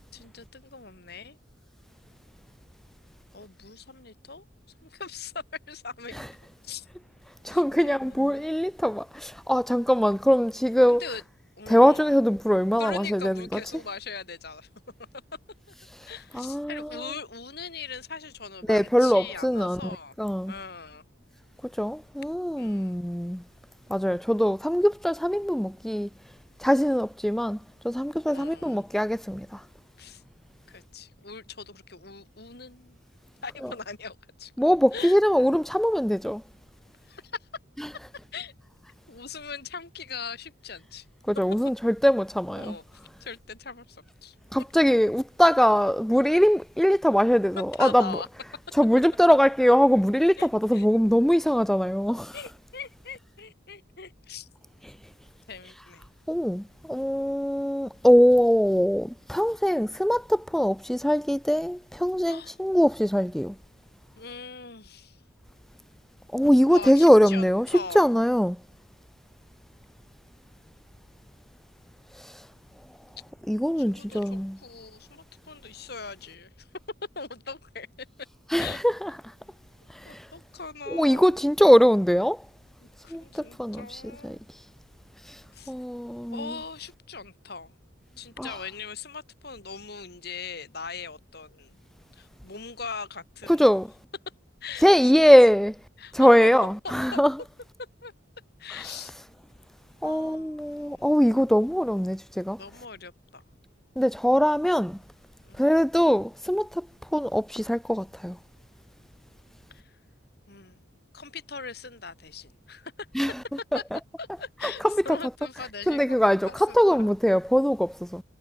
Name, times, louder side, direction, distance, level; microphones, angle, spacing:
voice 1, 0.1-1.4 3.3-4.4 4.8-6.3 6.6-6.9 7.5-8.5 10.9-11.2 11.6-12.1 12.8-14.7 16.0-20.1 20.5-21.0 22.6-22.9 28.3-28.8 30.0-30.2 30.7-33.0 33.4-34.5 34.9-35.2 37.1-37.5 38.3-38.5 39.1-41.0 41.8-41.9 42.5-42.8 43.2-44.3 47.6-48.3 50.4-50.5 50.7-50.9 52.3-54.5 55.5-56.1 62.3-62.6 64.2-65.2 66.7-68.1 73.9-76.7 77.1-78.1 78.5-78.8 80.0-81.4 83.0-84.4 85.5-85.7 86.3-87.8 88.2-91.8 92.1-93.7 94.6-95.2 96.0-96.3 97.1-97.2 97.8-98.1 98.6-99.1 100.0-101.0 102.4-103.4 105.4-105.7 109.7-109.9 110.5-110.8 111.1-112.9 113.7-113.8 114.2-116.5 116.9-117.1, left 5 dB, 55° left, 3.2 m, -40 dB
voice 2, 7.4-11.1 11.7-13.6 16.0-16.1 16.3-17.1 18.7-19.8 20.2-20.5 21.8-23.4 23.9-26.1 26.6-27.6 27.8-29.6 33.6-33.7 34.6-36.4 41.3-42.8 44.5-48.2 48.7-52.4 56.3-63.6 66.3-68.6 72.1-72.5 73.5-74.6 78.5-79.3 79.9-80.3 80.9-82.5 83.1-84.6 85.2-85.4 85.7-86.5 88.4-88.5 93.5-93.9 94.8-95.8 96.1-97.4 98.8-99.0 100.0-102.6 104.0-105.0 105.6-106.9 107.1-108.4 113.1-113.3 113.7-114.0 114.6-115.2 115.9-118.2, equal, ahead, 0.5 m, -22 dB
head